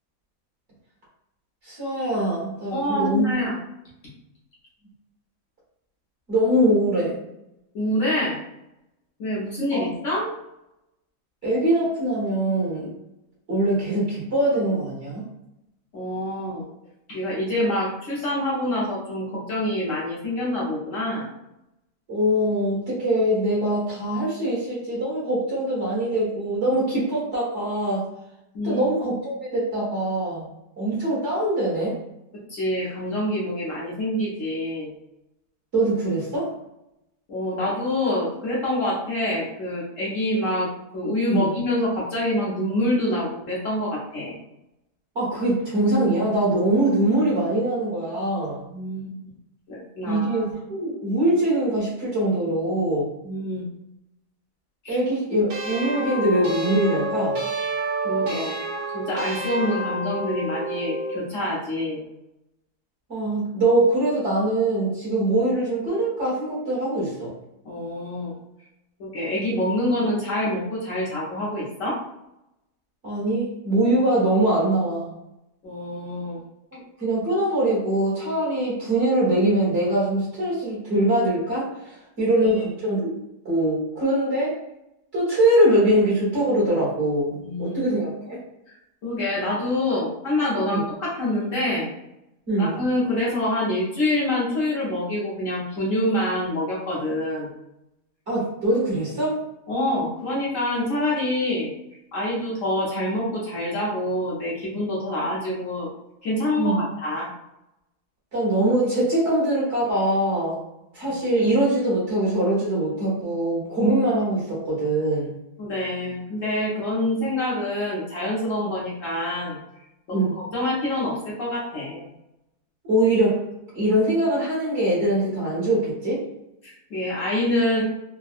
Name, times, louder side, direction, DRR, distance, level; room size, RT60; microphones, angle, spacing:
voice 1, 1.6-3.2 6.3-7.2 9.7-9.8 11.4-12.9 13.5-15.2 22.1-28.0 28.6-30.4 30.8-32.0 35.7-36.5 41.3-41.5 45.1-48.6 50.0-53.1 54.9-57.4 63.1-67.3 73.0-75.1 76.7-83.2 83.4-84.6 85.1-88.4 90.7-90.8 92.5-92.8 98.3-99.4 106.6-106.8 108.3-110.6 110.9-115.3 120.1-120.4 122.8-123.5 123.7-126.2, right 1 dB, 45° right, -6 dB, 1.4 m, -23 dB
voice 2, 2.7-3.6 7.7-8.4 9.2-10.3 15.9-16.7 17.1-21.3 28.5-28.8 32.5-34.9 37.3-44.4 48.7-49.1 49.7-50.5 53.2-53.6 54.8-55.0 58.0-58.6 58.9-62.0 67.6-68.3 69.0-72.0 75.6-76.4 82.4-82.5 87.4-87.8 88.7-88.8 89.0-91.9 92.6-97.5 99.7-101.7 102.1-105.9 106.2-107.3 115.6-119.6 120.1-122.0 126.6-127.8, left 1 dB, 55° left, -7 dB, 1.1 m, -26 dB
sound 1, 55.5-61.2, right 1 dB, 85° right, 1.4 m, -29 dB
3.5 x 2.2 x 2.4 m, 0.85 s
omnidirectional pair, 1.8 m